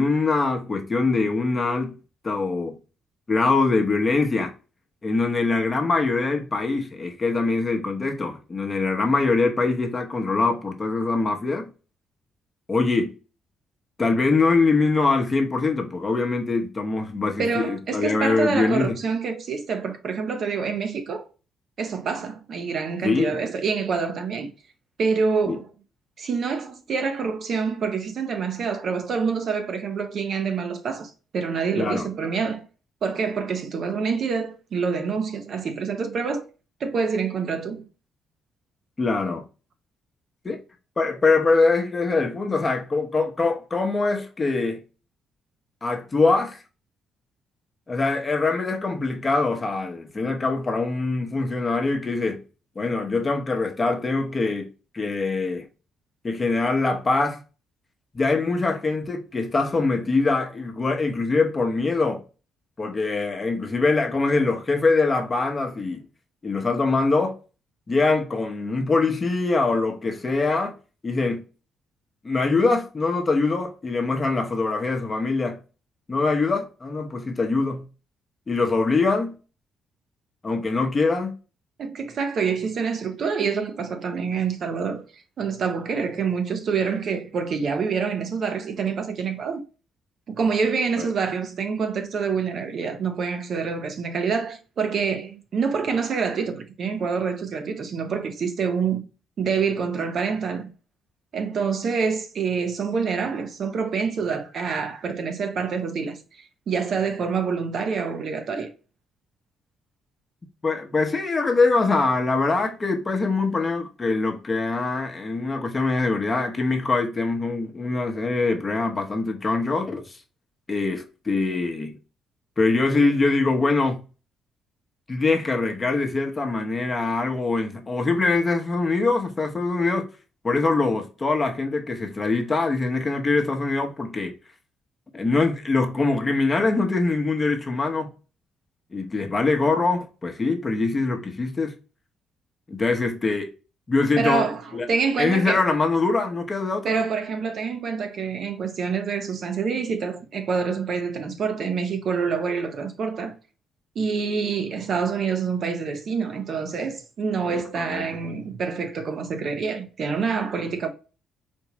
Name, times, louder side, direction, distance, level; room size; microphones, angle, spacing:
voice 1, 0.0-2.0 2.2-2.8 3.3-4.5 5.0-11.7 12.7-13.1 14.0-19.0 23.0-23.4 25.5-25.6 31.8-32.1 39.0-39.4 40.4-40.6 41.0-44.8 45.8-46.6 47.9-52.4 52.8-54.7 54.9-55.7 56.2-57.4 58.1-62.2 62.8-66.0 66.4-67.4 67.9-70.8 71.0-71.4 72.2-75.6 76.1-77.8 78.5-79.4 80.4-81.4 91.0-91.1 110.6-120.2 120.7-122.0 122.6-124.0 125.1-130.1 130.4-134.3 135.1-138.1 138.9-141.8 142.7-143.5 143.9-144.5 144.7-144.9 145.2-147.0 157.5-158.1, left 3 dB, 30° left, 0.9 m, -23 dB
voice 2, 17.4-21.2 21.8-24.5 25.0-25.7 26.2-32.7 33.0-36.4 36.8-37.8 81.8-85.0 85.4-89.6 90.3-99.0 99.4-100.7 101.3-106.2 106.7-108.7 144.2-144.6 144.9-145.6 146.8-153.3 154.0-160.9, right 5 dB, 60° right, 0.7 m, -26 dB
4.4 x 2.3 x 2.9 m
cardioid pair, 90°, 0 cm